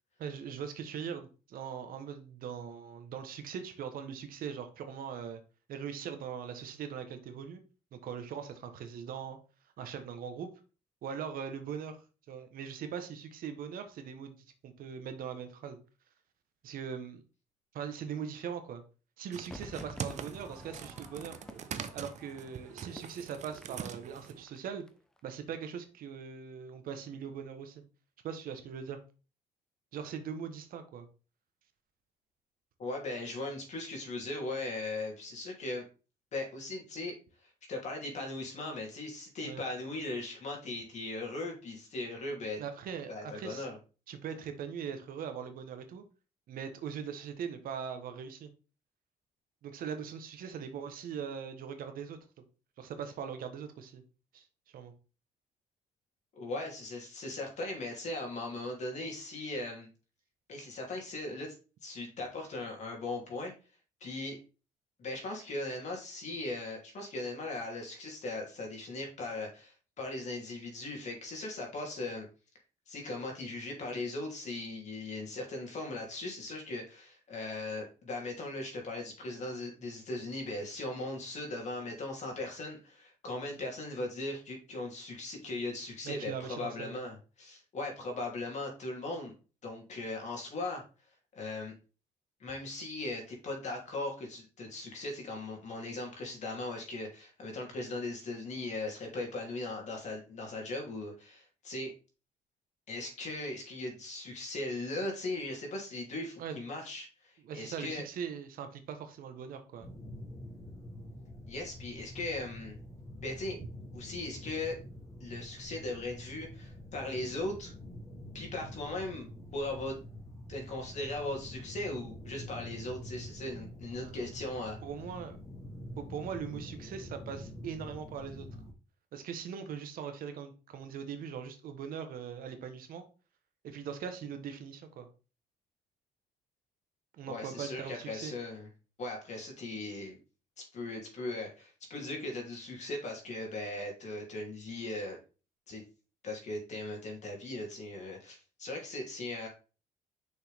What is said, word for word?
Ouais, Je, je vois ce que tu veux dire. En, en mode, dans, dans le succès, tu peux entendre le succès, genre purement euh, réussir dans la société dans laquelle tu évolues. Donc, en l'occurrence, être un président, un chef d'un grand groupe. Ou alors euh, le bonheur. Tu vois. Mais je sais pas si succès et bonheur, c'est des mots qu'on peut mettre dans la même phrase. Parce que, euh, enfin, c'est des mots différents, quoi. Si le succès, ça passe par le bonheur, dans ce cas, c'est juste le bonheur. Alors que si le succès, ça passe par euh, un statut social, bah, c'est pas quelque chose que, euh, on peut assimiler au bonheur aussi. Je sais pas si tu vois ce que je veux dire. Genre, c'est deux mots distincts, quoi. Ouais, ben, je vois un petit peu ce que tu veux dire, ouais. Euh, puis c'est sûr que, ben, aussi, tu sais, je te parlais d'épanouissement, mais tu sais, si t'es Ouais. épanoui, logiquement, t'es, t'es heureux, puis si t'es heureux, Mais ben, après, ben, t'as le après, c- bonheur. tu peux être épanoui et être heureux, avoir le bonheur et tout, mais être aux yeux de la société, ne pas avoir réussi. Donc, ça, la notion de succès, ça dépend aussi euh, du regard des autres. Genre, ça passe par le regard des autres aussi, sûrement. Ouais, c'est c'est- c'est certain, mais tu sais, à un moment donné, si, euh, hey, c'est certain que c'est- là, tu t'apportes un, un bon point, puis, ben, je pense que honnêtement, si, euh, je pense que honnêtement, la- le succès, c'est à, c'est à définir par, euh, par les individus. Fait que c'est sûr que ça passe. euh, sais, comment tu es jugé par les autres, c'est, il y a une certaine forme là-dessus. C'est sûr que, euh, ben, mettons, là, je te parlais du président des des États-Unis, ben, si on monte ça devant, mettons, cent personnes, combien de personnes il va dire que- qu'ils ont du succès, qu'il y a du succès? Mec, il Ben, a réussi dans sa vie. probablement, ouais, probablement tout le monde. Donc, euh, en soi, euh, même si tu t'es pas d'accord que tu as du succès, c'est comme mon, mon exemple précédemment, où est-ce que, mettons, le président des États-Unis euh, serait pas épanoui dans, dans sa, dans sa job, ou, tu sais, est-ce que est-ce qu'il y a du succès là? Tu sais, je sais pas si les deux, il faut qu'ils Ouais, matchent. ouais, c'est Est-ce ça, le que succès, ça implique pas forcément le bonheur, quoi. yes, puis est-ce que euh, ben tu sais, aussi, est-ce que le succès devrait être vu par les autres, puis par toi-même pour avoir être considéré avoir du succès ou juste par les autres? Tu sais, c'est ça une, une autre question. euh. Pour moi, pour, pour moi, le mot succès, ça passe énormément par les autres. Parce que sinon, on peut juste s'en référer, comme, comme on disait au début, genre juste au bonheur, euh, à l'épanouissement. Et puis dans ce cas, c'est une autre définition, quoi. On Ouais, n'emploie c'est pas le sûr terme qu'après ça, succès. ouais, après ça, t'es. Tu peux, tu peux, euh, tu peux dire que tu as du succès parce que ben, tu as, une vie, euh, tu sais, parce que tu aimes, ta vie. Là, tu sais, euh. C'est vrai que c'est c'est, euh,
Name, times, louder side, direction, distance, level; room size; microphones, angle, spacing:
voice 1, 0.2-5.4 5.7-7.6 7.9-9.4 9.8-10.5 11.0-12.0 12.3-14.3 14.6-15.8 16.6-17.2 17.7-18.8 19.2-21.4 21.9-24.8 25.2-27.8 28.2-29.0 29.9-31.1 39.4-39.6 42.6-43.7 44.1-46.0 46.5-48.5 49.6-52.2 52.8-54.0 54.3-54.5 54.7-54.9 86.0-87.0 106.4-106.6 107.4-109.9 113.6-113.7 124.0-124.2 124.8-125.4 126.0-128.5 129.1-133.0 133.6-135.1 137.2-138.3, right 7 dB, 70° right, 1.2 m, -41 dB
sound 1, 19.3-24.4, right 7 dB, 50° right, 0.7 m, -43 dB
Crowd / Fireworks, 19.5-24.9 25.2-25.3, equal, 5° left, 0.9 m, -51 dB
voice 2, 32.8-35.8 36.3-37.1 37.4-42.6 43.1-43.8 56.4-59.9 60.5-61.5 61.8-63.5 64.0-64.4 65.0-72.3 72.9-89.3 89.6-90.8 91.3-91.7 92.4-101.9 102.9-108.0 111.5-112.8 113.2-113.6 113.9-114.8 115.2-117.7 118.3-119.3 119.5-120.0 120.5-124.8 137.2-138.7 139.0-140.2 140.6-145.2 145.7-145.8 146.2-149.5, left 2 dB, 50° left, 2.9 m, -38 dB
Dark Ambient sound windy, 109.8-128.7, left 1 dB, 20° left, 1.4 m, -46 dB
6.2 x 5.5 x 3.5 m
cardioid pair, 100°, 15 cm